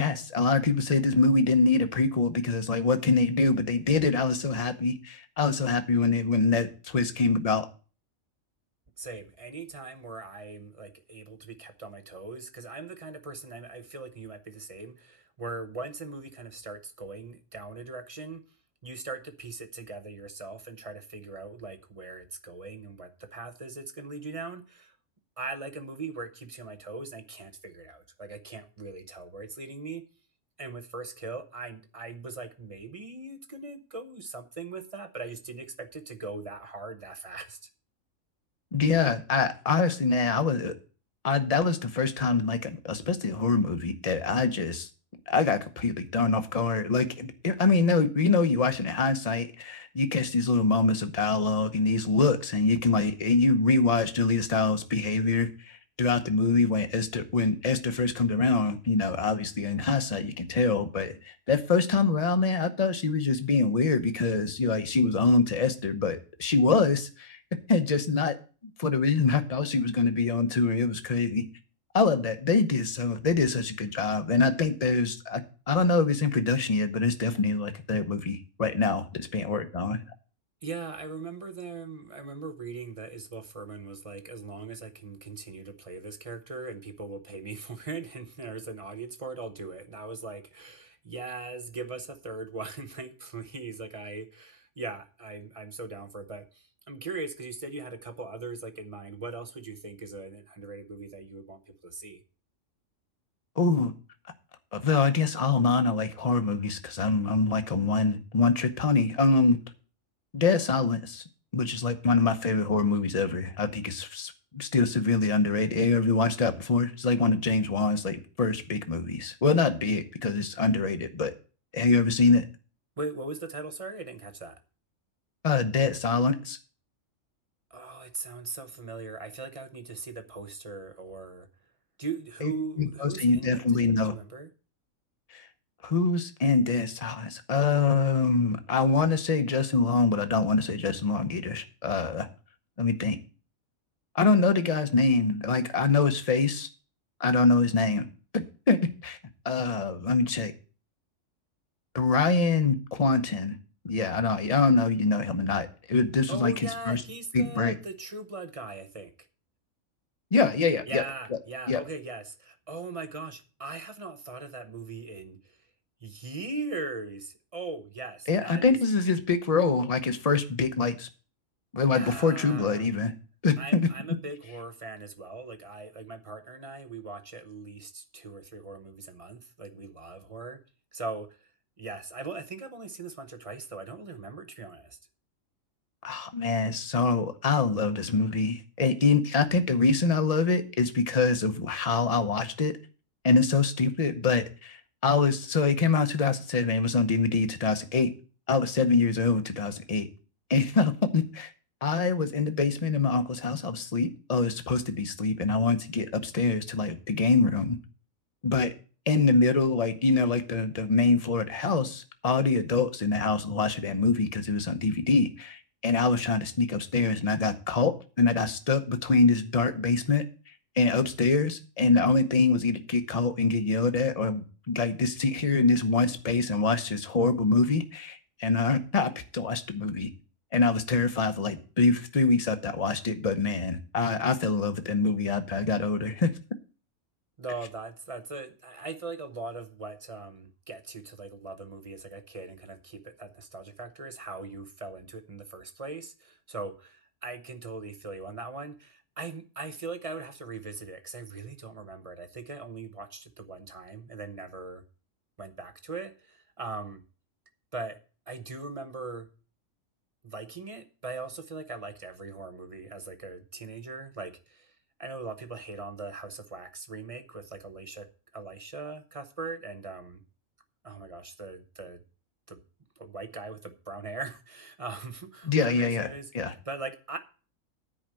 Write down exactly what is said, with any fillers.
Yes, a lot of people say this movie didn't need a prequel because it's like, what can they do? But they did it. I was so happy. I was so happy when it when that twist came about. Same. Anytime where I'm like able to be kept on my toes, because I'm the kind of person I'm, I feel like you might be the same, where once a movie kind of starts going down a direction, you start to piece it together yourself and try to figure out like where it's going and what the path is it's going to lead you down. I like a movie where it keeps you on my toes and I can't figure it out. Like I can't really tell where it's leading me. And with First Kill, I I was like, maybe it's gonna go something with that, but I just didn't expect it to go that hard, that fast. Yeah, I honestly, man, I was, I that was the first time in like, a, especially a horror movie that I just, I got completely thrown off guard. Like, it- I mean, no, you know, you watch it in hindsight, you catch these little moments of dialogue and these looks, and you can like, and you rewatch Julia Stiles' behavior throughout the movie when Esther, when Esther first comes around. You know, obviously in hindsight you can tell, but that first time around, man, I thought she was just being weird because you like she was on to Esther, but she was just not for the reason I thought she was going to be on to her. It was crazy. I love that they did so. They did such a good job, and I think there's. I, I don't know if it's in production yet, but it's definitely like a third movie right now that's being worked on. Yeah, I remember them. I remember reading that Isabel Furman was like, as long as I can continue to play this character and people will pay me for it and there's an audience for it, I'll do it. And I was like, yes, give us a third one, like please. Like I, yeah, I I'm so down for it. But I'm curious because you said you had a couple others like in mind. What else would you think is an underrated movie that you would want people to see? Oh, well, I guess all in all, I like horror movies because I'm I'm like a one one trick pony. Um, Dead Silence, which is like one of my favorite horror movies ever. I think it's s- still severely underrated. Have you ever watched that before? It's like one of James Wan's like first big movies. Well, not big because it's underrated, but have you ever seen it? Wait, what was the title? Sorry, I didn't catch that. Uh, Dead Silence. Oh, it sounds so familiar. I feel like I would need to see the poster or do If who you post who's it, you in it? definitely Do you know. remember? Who's in Dead Silence? Um, I want to say Justin Long, but I don't want to say Justin Long either. Uh, let me think. I don't know the guy's name. Like I know his face. I don't know his name. uh, let me check. Ryan Quanten. Yeah, I don't. I don't know. If you know him or not. It was, this was Oh like his yeah, first he's big the break. the True Blood guy, I think. Yeah, yeah, yeah, yeah, Yeah, yeah, yeah. yeah. Okay, yes. Oh my gosh, I have not thought of that movie in years. Oh, yes, Yeah, I that think this is. is his big role, like his first big like, well, like before True Blood Yeah. even. I'm I'm a big horror fan as well. Like I like my partner and I, we watch at least two or three horror movies a month. Like we love horror. So yes, I've o- I think I've only seen this once or twice though. I don't really remember to be honest. Oh man, so I love this movie. And, and I think the reason I love it is because of how I watched it. And it's so stupid, but I was so it came out in two thousand seven, it was on D V D in two thousand eight. I was seven years old in two thousand eight. And um, I was in the basement in my uncle's house. I was asleep. I was supposed to be asleep, and I wanted to get upstairs to like the game room. But in the middle, like, you know, like the, the main floor of the house, all the adults in the house were watching that movie because it was on D V D. And I was trying to sneak upstairs and I got caught and I got stuck between this dark basement and upstairs. And the only thing was either get caught and get yelled at or like just sit here in this one space and watch this horrible movie. And I, I picked to watch the movie. And I was terrified for like three three weeks after I watched it. But man, I, I fell in love with that movie after I got older. No, that's that's a. I I feel like a lot of what um gets you to like love a movie as like a kid and kind of keep it that nostalgic factor is how you fell into it in the first place. So I can totally feel you on that one. I I feel like I would have to revisit it because I really don't remember it. I think I only watched it the one time and then never went back to it. Um, but I do remember liking it, but I also feel like I liked every horror movie as like a teenager. Like I know a lot of people hate on the House of Wax remake with like Alicia Alicia Cuthbert and um oh my gosh the the the, the white guy with the brown hair um Yeah, whatever yeah, his name yeah, is. yeah. But like I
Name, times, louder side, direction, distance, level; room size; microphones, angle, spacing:
voice 1, 0.0-7.7 38.7-40.7 41.2-44.9 45.3-67.4 67.7-68.4 68.8-71.5 71.9-75.4 75.7-80.0 103.6-103.9 104.7-109.6 110.3-111.2 111.5-121.3 121.7-122.4 125.4-126.6 132.4-132.5 132.8-134.1 135.3-135.5 135.8-142.3 142.8-143.2 144.1-146.7 147.2-149.2 149.4-150.5 151.9-153.6 153.8-156.5 156.9-157.0 157.3-157.7 160.3-161.0 161.3-161.4 161.7-161.8 168.3-171.1 171.7-173.1 173.4-173.9 186.0-192.8 193.2-198.1 198.5-200.1 200.5-201.5 201.8-207.8 208.4-208.7 209.1-220.2 220.8-230.1 230.5-236.3 275.4-276.1 276.3-276.5, left 4 dB, 35° left, 0.8 m, -25 dB
voice 2, 9.0-18.4 18.8-24.9 25.4-30.0 30.6-37.6 80.6-102.2 123.0-124.6 127.7-131.5 132.0-133.6 134.1-134.5 156.3-159.1 160.9-165.6 166.0-168.8 171.9-172.9 173.6-180.6 180.9-181.4 181.8-185.0 237.4-254.8 255.4-257.0 257.7-258.0 258.3-259.3 260.2-264.7 265.0-268.1 268.3-270.2 270.8-272.0 272.5-272.6 273.0-277.2, right 3 dB, 30° right, 0.8 m, -40 dB
10.0 x 4.9 x 7.5 m
omnidirectional pair, 1.4 m